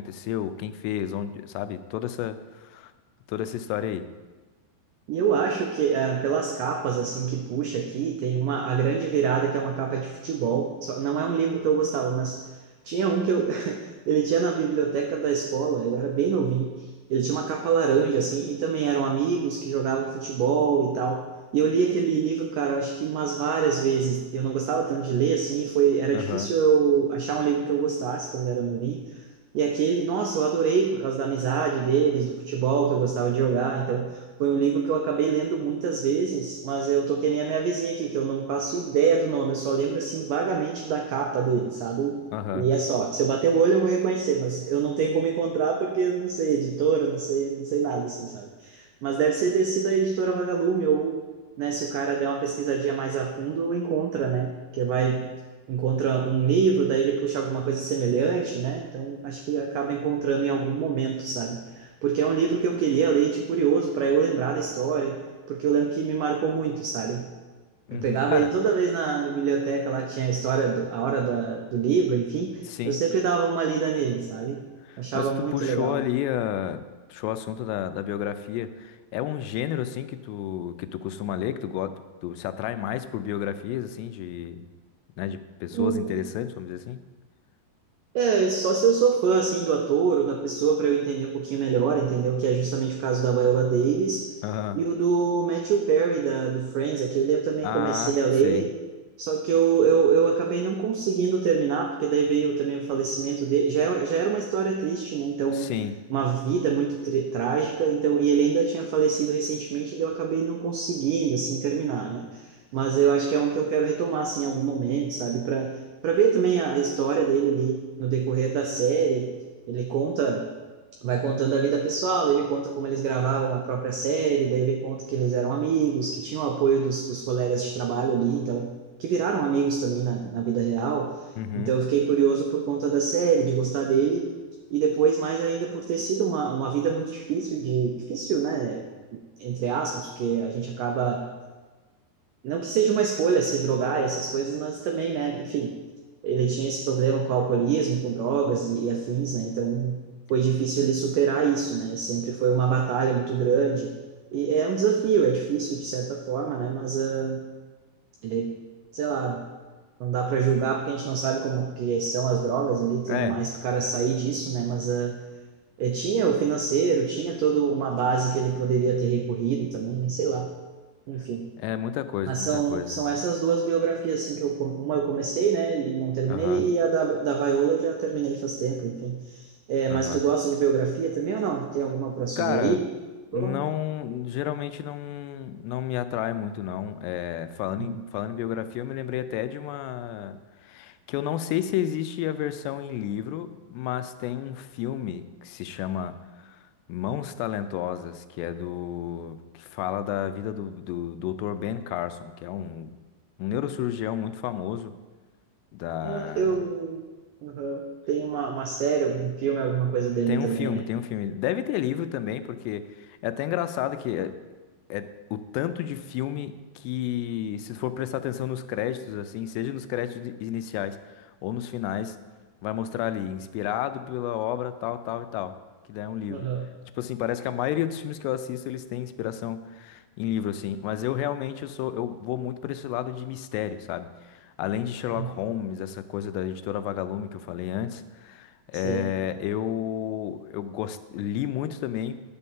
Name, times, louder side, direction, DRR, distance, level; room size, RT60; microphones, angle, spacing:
voice 1, 0.0-2.9 3.3-4.1 26.1-26.5 42.3-42.7 67.9-68.5 72.7-73.0 74.8-82.0 82.2-84.7 85.2-87.0 94.4-94.8 97.6-98.2 98.4-98.7 105.5-105.9 131.4-131.8 163.1-163.4 171.6-173.1 176.3-176.6 179.9-180.2 182.4-182.8 183.3-196.6 196.9-202.9 203.4-204.9 205.7-206.6 210.3-214.4 214.9-222.2 222.6-225.5 225.9-226.5 227.0-242.2, left 11 dB, 90° left, 11 dB, 2.7 m, -31 dB
voice 2, 5.1-12.5 12.9-16.7 17.1-21.2 21.5-29.0 29.5-42.2 42.5-51.2 51.6-55.2 55.7-65.2 65.5-67.2 67.9-74.6 75.0-76.0 85.7-86.2 88.2-94.4 94.7-98.7 99.2-105.7 106.1-119.3 119.7-120.4 121.0-128.7 129.0-131.2 131.5-134.3 134.7-138.8 139.4-141.2 142.4-145.7 146.2-150.0 150.3-153.9 154.3-157.4 158.2-158.5 158.9-159.4 160.0-165.2 165.8-170.5 171.1-171.4 172.3-182.9 183.3-183.6 187.9-188.0 206.0-207.0 207.4-207.8 208.1-210.8 226.3-226.7 235.2-235.3 238.7-239.1, right 7 dB, 90° right, 3 dB, 1.8 m, -25 dB
10.0 x 5.5 x 7.1 m, 1.3 s
omnidirectional pair, 4.8 m